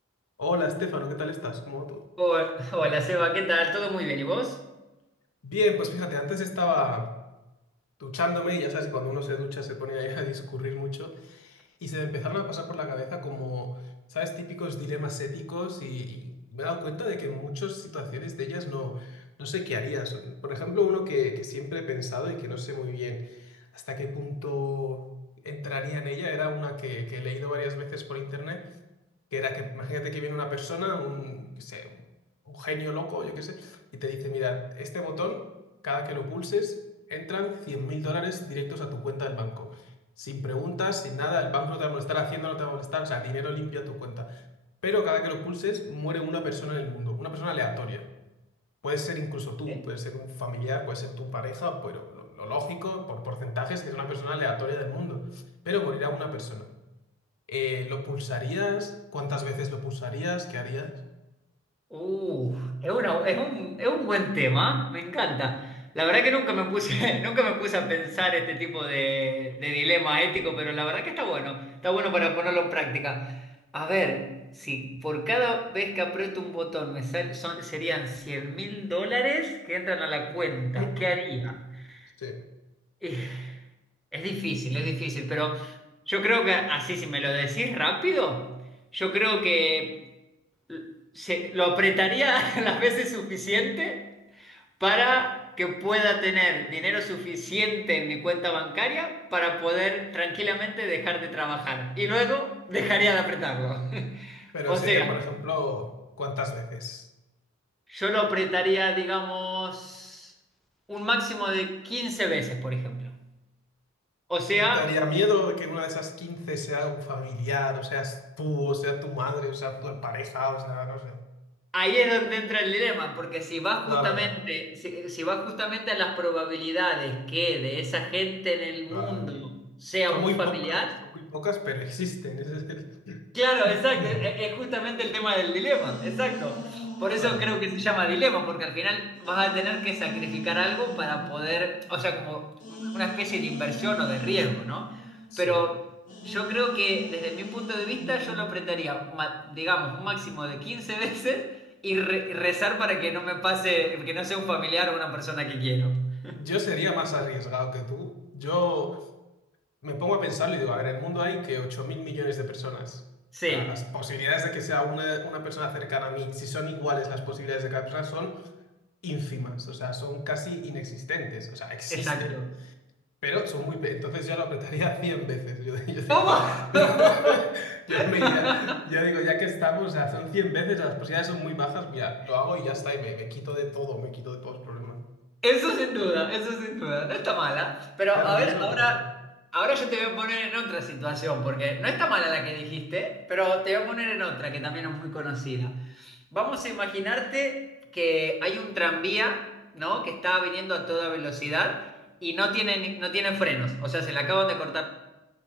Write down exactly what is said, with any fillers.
Hola, Estefano, ¿qué tal estás? ¿Cómo va todo? Ho- Hola Seba, ¿qué tal? ¿Todo muy bien? ¿Y vos? Bien, pues fíjate, antes estaba duchándome y ya sabes que cuando uno se ducha se pone ahí a discurrir mucho y se me empezaron a pasar por la cabeza como, ¿sabes? Típicos dilemas éticos y, y me he dado cuenta de que en muchas situaciones de ellas no, no sé qué harías. Por ejemplo, uno que, que siempre he pensado y que no sé muy bien hasta qué punto entraría en ella era una que, que he leído varias veces por internet, que era que imagínate que viene una persona, un, qué sé, un genio loco, yo qué sé, y te dice, mira, este botón, cada que lo pulses, entran cien mil dólares directos a tu cuenta del banco. Sin preguntas, sin nada, el banco no te va a molestar, Hacienda no te va a molestar, o sea, dinero limpio a tu cuenta. Pero cada que lo pulses, muere una persona en el mundo, una persona aleatoria. Puede ser incluso tú, puede ser un familiar, puede ser tu pareja, pero lo, lo lógico, por porcentajes, es que es una persona aleatoria del mundo. Pero morirá una persona. Eh, ¿lo pulsarías? ¿Cuántas veces lo pulsarías? ¿Qué harías? Uh, es, una- es un, es un buen tema, me encanta. La verdad que nunca me puse, nunca me puse a pensar este tipo de, de dilema ético, pero la verdad que está bueno, está bueno para ponerlo en práctica. A ver, si por cada vez que aprieto un botón me sal- son, serían cien mil dólares que entran a la cuenta, ¿qué haría? Sí. Eh, Es difícil, es difícil, pero yo creo que así, si me lo decís rápido, yo creo que se- lo apretaría las veces suficiente para que pueda tener dinero suficiente en mi cuenta bancaria para poder tranquilamente dejar de trabajar. Y luego dejaría de apretarlo. Pero O sería, por sea, ejemplo, ¿cuántas veces? yo lo apretaría, digamos, un máximo de quince veces, por ejemplo. O ¿Y no te daría sea, miedo que una de esas quince sea un familiar, o seas tú, o sea tu madre, o sea tu pareja, o sea, no sé? ahí es donde entra el dilema, porque si vas Claro, justamente, si, si vas justamente a las probabilidades que de esa gente en el mundo claro. sea Son un muy pocas, son familiar, muy pocas, pero existen. Ese es el... claro, exacto, e- es justamente el tema del dilema, exacto. Por eso creo Claro, que se llama dilema, porque al final vas a tener que sacrificar algo para poder, o sea, como una especie de inversión o de riesgo, ¿no? sí. Pero yo creo que desde mi punto de vista yo lo apretaría, ma- digamos, un máximo de quince veces y, re- y rezar para que no me pase, que no sea un familiar o una persona que quiero. Yo sería más arriesgado que tú. Yo me pongo a pensarlo y digo, a ver, en el mundo hay que ocho mil millones de personas. O sea, las Sí, posibilidades de que sea una, una persona cercana a mí, si son iguales las posibilidades de cada persona, son ínfimas. O sea, son casi inexistentes. O sea, existen, exacto. pero son muy... pe- Entonces yo lo apretaría cien veces. Yo, yo ¿Cómo? digo, yo me iría, yo digo, ya que estamos, o sea, son cien veces, las posibilidades son muy bajas, mira, lo hago y ya está, y me, me quito de todo, me quito de todos los problemas. Eso sin duda, eso sin duda. No está mala. Pero Claro, a eso es ver, lo ahora, mejor. ahora yo te voy a poner en otra situación, porque no está mala la que dijiste, pero te voy a poner en otra que también es muy conocida. Vamos a imaginarte que hay un tranvía, ¿no? Que está viniendo a toda velocidad y no tiene, ni- no tiene frenos. O sea, se le acaban de cortar.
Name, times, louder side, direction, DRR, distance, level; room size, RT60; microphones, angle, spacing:
voice 1, 0.4-2.0 5.4-7.1 8.0-13.7 14.1-23.5 23.7-25.0 25.4-28.6 29.3-32.0 32.5-35.4 35.8-36.7 37.1-39.8 40.2-44.4 44.8-48.0 48.8-56.7 57.5-60.9 80.8-81.1 82.2-82.4 104.5-105.9 106.2-107.0 114.5-121.2 123.9-124.3 128.9-129.3 130.1-130.4 130.7-130.8 131.3-133.2 133.6-134.2 137.2-137.4 145.3-145.6 156.4-159.0 159.8-163.0 163.5-168.4 169.0-172.4 172.6-172.7 173.2-185.0 188.1-189.0, left 3 dB, 85° left, 6 dB, 0.8 m, -30 dB
voice 2, 2.2-4.6 49.7-49.8 61.9-73.5 73.7-74.3 74.6-82.1 83.0-83.6 84.1-85.8 86.1-88.5 88.9-89.9 90.7-90.8 91.1-94.0 94.4-105.1 107.9-110.3 110.9-113.1 114.3-114.8 121.7-129.5 129.8-130.9 133.3-144.9 145.4-145.8 146.2-151.5 151.8-156.4 163.3-163.8 171.9-172.5 176.1-177.4 177.9-178.8 185.4-189.0 189.5-195.7 196.0-197.6 197.9-199.4 199.7-201.9 202.2-204.8, equal, ahead, 3 dB, 0.6 m, -27 dB
sound 1, 135.7-138.7 139.1-145.7 146.1-148.8, equal, 35° left, 0.8 m, -38 dB
8.5 x 3.2 x 4.9 m, 0.99 s
head